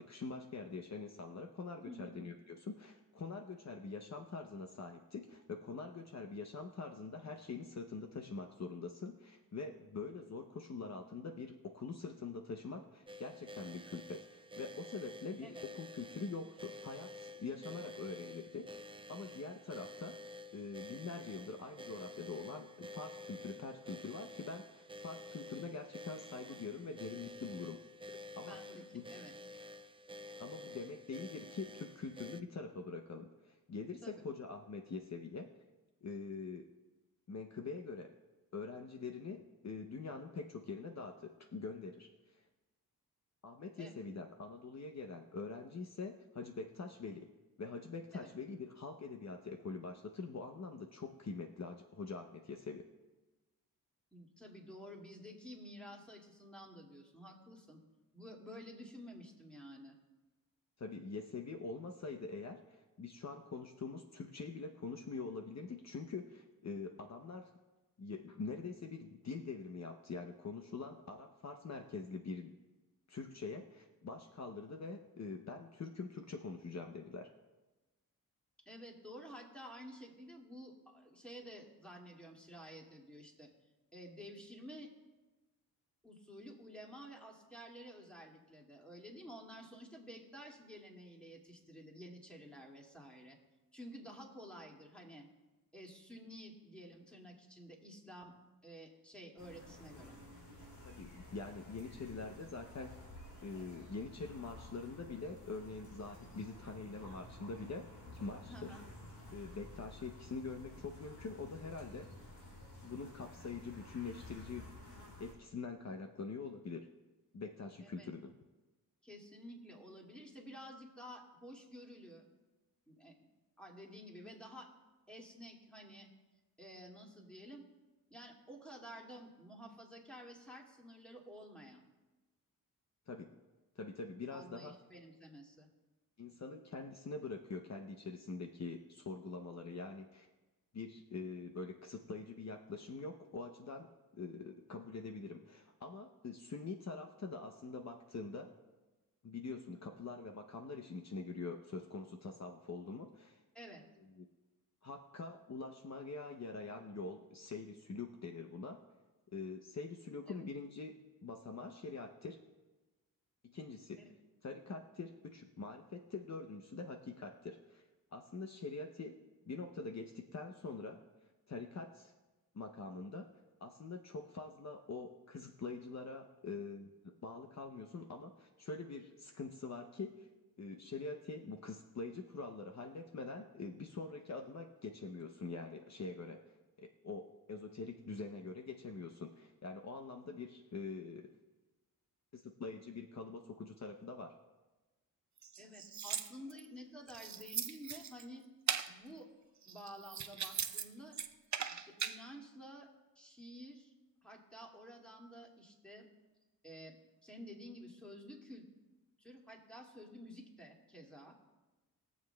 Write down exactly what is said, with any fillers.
kışın başka yerde yaşayan insanlara konar Hı göçer hı. deniyor biliyorsun. Konar göçer bir yaşam tarzına sahiptik ve konar göçer bir yaşam tarzında her şeyini sırtında taşımak zorundasın ve böyle zor koşullar altında bir okulu sırtında taşımak gerçekten bir külfet ve o sebeple bir Evet. okul kültürü yoktu. Hayat yaşanarak öğrenilirdi ama diğer tarafta, eee, binlerce yıldır aynı coğrafyada olan Fars kültürü, Pers kültürü var ki ben Fars kültürüne gerçekten saygı duyuyorum ve derinlikli bulurum. Eee, ama Ben de ki bu evet. ama bu demek değildir ki Türk kültürünü bir tarafa bırakalım. Gelirsek Tabii. Hoca Ahmet Yesevi'ye, eee, menkıbeye göre öğrencilerini, eee, dünyanın pek çok yerine dağıtır, gönderir. Ahmet Evet. Yesevi'den Anadolu'ya gelen öğrenci ise Hacı Bektaş Veli ve Hacı Bektaş Evet. Veli bir halk edebiyatı ekolü başlatır. Bu anlamda çok kıymetli Hacı Hoca Ahmet Yesevi. Tabii doğru. Bizdeki mirası açısından da diyorsun. Haklısın. Bu böyle düşünmemiştim yani. Tabii Yesevi olmasaydı eğer biz şu an konuştuğumuz Türkçeyi bile konuşmuyor olabilirdik. Çünkü e, adamlar ye- neredeyse bir dil devrimi yaptı. Yani konuşulan Arap-Fars merkezli bir Türkçeye baş kaldırdı ve e, ben Türk'üm Türkçe konuşacağım dediler. Evet doğru. Hatta aynı şekilde bu şeye de zannediyorum sirayet ediyor işte. E, devşirme usulü ulema ve askerlere özellikle de öyle değil mi? Onlar sonuçta Bektaş geleneğiyle yetiştirilir, Yeniçeriler vesaire. Çünkü daha kolaydır hani e, Sünni diyelim tırnak içinde İslam e, şey öğretisine göre. Tabii yani Yeniçerilerde zaten e, Yeniçeri marşlarında bile örneğin Zahit Bizi Tan Eyleme marşında bile ki marştır. E, Bektaşi etkisini görmek çok mümkün. O da herhalde bunun kapsayıcı, bütünleştirici etkisinden kaynaklanıyor olabilir. Bektaşi Evet, kültürünün. kesinlikle olabilir. İşte birazcık daha hoşgörülü, e, dediğin gibi ve daha esnek hani e, nasıl diyelim? Yani o kadar da muhafazakar ve sert sınırları olmayan Tabii, tabii tabii biraz daha anlayış benimsemesi. insanın kendisine bırakıyor kendi içerisindeki sorgulamaları. Yani bir e, böyle kısıtlayıcı bir yaklaşım yok. O açıdan e, kabul edebilirim. Ama e, Sünni tarafta da aslında baktığında biliyorsun kapılar ve makamlar işin içine giriyor söz konusu tasavvuf oldu mu? Evet, E, Hakka ulaşmaya yarayan yol, seyri sülûk denir buna. E, seyri sülûkun evet, birinci basamağı şeriattir. İkincisi evet, tarikattir, üç marifettir, dördüncüsü de hakikattir. Aslında şeriatı bir noktada geçtikten sonra tarikat makamında aslında çok fazla o kısıtlayıcılara e, bağlı kalmıyorsun ama şöyle bir sıkıntısı var ki e, şeriatı bu kısıtlayıcı kuralları halletmeden e, bir sonraki adıma geçemiyorsun yani şeye göre e, o ezoterik düzene göre geçemiyorsun. Yani o anlamda bir e, kısıtlayıcı bir kalıba sokucu tarafı da var. evet. Aslında ne kadar zengin ve hani bu bağlamda baktığında işte inançla şiir hatta oradan da işte e, senin dediğin gibi sözlü kültür hatta sözlü müzik de keza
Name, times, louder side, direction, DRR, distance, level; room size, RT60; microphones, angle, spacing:
voice 1, 0.0-18.8 19.1-20.2 20.5-28.6 28.9-29.1 30.4-35.5 36.0-36.7 37.3-38.2 38.5-42.4 43.4-47.3 47.6-52.9 60.8-67.5 68.0-72.6 73.1-77.3 100.8-103.0 103.4-108.7 109.3-112.1 112.8-114.8 115.2-116.9 117.3-118.3 133.1-133.4 133.8-134.7 136.2-140.3 140.7-148.5 149.2-153.4 154.2-154.3 154.8-158.8 159.3-162.4 163.4-164.0 164.4-167.8 168.1-169.2 169.5-171.0 171.5-172.1 172.5-173.3 173.6-180.3 180.6-186.5 186.8-191.4 192.3-194.4, left 4 dB, 50° left, 5 dB, 0.8 m, -45 dB
sound 1, 13.1-32.4, left 2 dB, 15° right, 0.4 m, -51 dB
voice 2, 28.4-29.3 34.0-34.2 43.8-43.9 48.1-48.3 54.1-57.8 58.1-60.0 78.7-83.5 83.9-84.9 86.0-93.4 93.7-95.3 95.7-98.3 98.6-100.2 108.5-108.8 117.8-118.1 119.0-122.3 122.9-123.1 123.6-124.7 125.1-126.1 126.6-127.7 128.1-131.8 134.2-135.7 153.5-153.8 160.3-160.4 164.0-164.1 195.6-198.4 198.9-199.3 199.7-201.2 201.7-202.9 203.2-203.9 204.2-206.1 206.6-207.0 207.2-208.6 209.2-211.3, equal, 5° left, -1 dB, 2.3 m, -52 dB
sound 2, 99.4-115.3, left 1 dB, 75° left, 3.4 m, -53 dB
sound 3, 195.4-196.7 197.1-198.2 198.7-198.9 199.6-200.8 201.1-202.2, right 7 dB, 50° right, 0.7 m, -39 dB
22.0 x 7.4 x 2.3 m, 1.1 s
cardioid pair, 55°, 36 cm